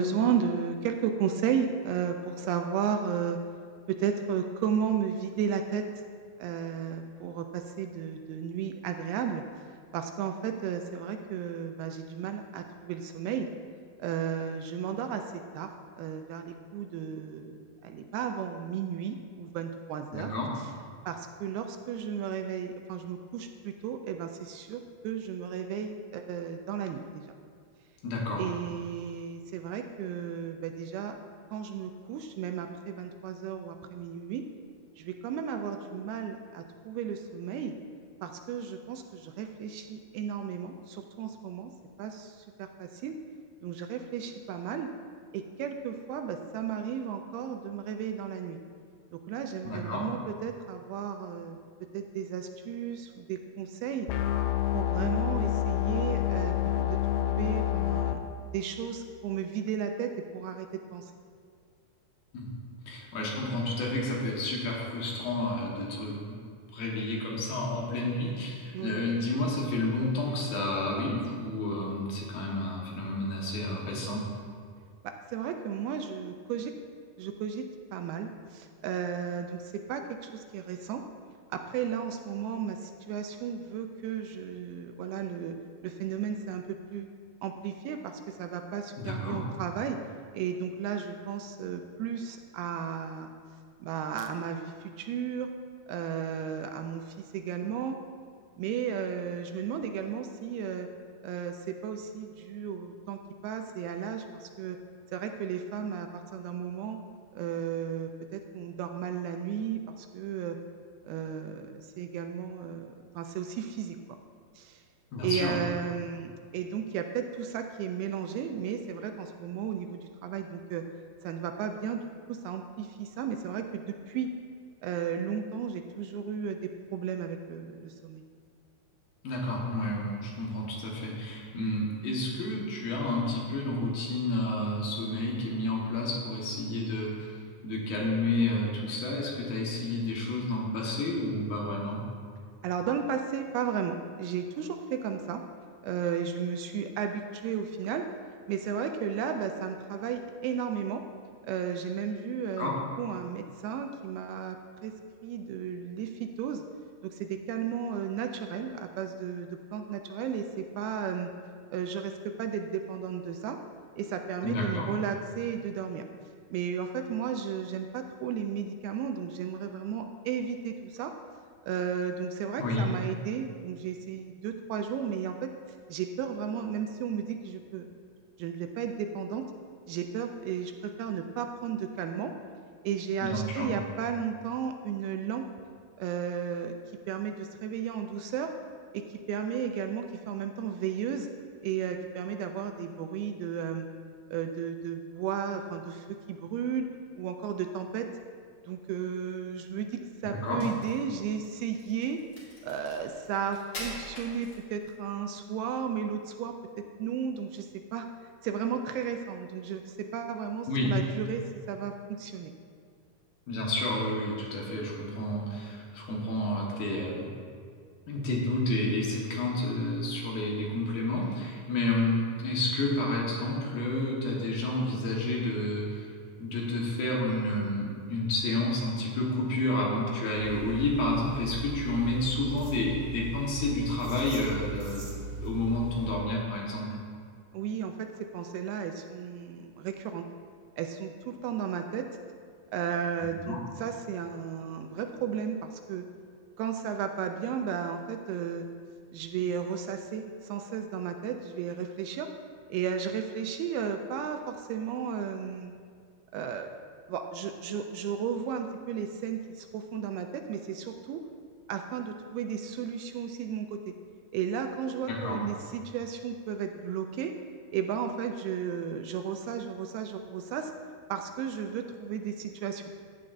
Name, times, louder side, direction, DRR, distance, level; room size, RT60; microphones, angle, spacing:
voice 1, 0.0-3.4 3.9-5.9 6.4-9.4 9.9-13.5 14.0-15.7 16.0-17.6 17.8-20.3 21.1-27.2 28.4-31.2 31.5-34.5 35.0-37.8 38.2-41.7 42.0-43.2 43.6-44.9 45.3-48.6 49.1-51.6 51.9-54.1 54.7-58.2 58.5-61.1 68.7-69.0 75.0-76.7 77.2-81.0 81.5-85.6 85.8-87.1 87.4-90.0 90.3-93.3 93.8-95.5 95.9-98.0 98.6-100.9 101.2-104.8 105.1-107.0 107.3-110.6 111.1-114.0 114.6-114.8 115.2-120.9 121.2-122.0 122.3-124.3 124.8-128.2 142.6-145.4 145.8-148.1 148.5-151.0 151.4-154.9 155.2-156.6 157.0-161.3 161.7-163.6 164.0-166.0 166.5-171.1 171.7-175.5 175.9-177.9 178.4-179.5 179.9-182.3 182.8-185.5 186.0-186.7 187.1-188.5 188.9-191.3 191.6-193.9 194.3-196.9 197.2-198.1 198.7-202.2 202.6-208.1 208.4-212.5 237.5-240.3 240.8-242.1 242.7-246.1 246.6-248.7 249.1-252.3 252.7-255.7 256.3-256.7 257.1-261.2 261.7-263.9 264.3-267.3 267.7-270.7 271.1-272.8, right 8 dB, 80° right, 6 dB, 2.4 m, -34 dB
voice 2, 20.1-20.5 28.0-28.4 49.6-50.1 62.3-62.5 62.9-66.4 66.7-74.2 89.0-89.4 115.1-115.6 129.2-137.3 137.6-142.0 152.6-152.7 164.4-164.9 172.6-172.8 183.2-183.7 200.2-200.7 210.7-210.9 213.5-217.3 218.1-226.1 226.4-235.1 235.4-236.9 243.2-243.6 265.1-265.4, left 1 dB, 70° left, -2 dB, 3.0 m, -30 dB
sound 1, 54.1-58.1, left 12 dB, 85° left, 2.1 m, -28 dB
Crack, 200.4-205.0, left 1 dB, 35° left, 2.5 m, -44 dB
sound 2, 230.4-236.1, right 2 dB, 45° right, 1.7 m, -39 dB
14.5 x 9.7 x 2.6 m, 2.1 s
omnidirectional pair, 4.6 m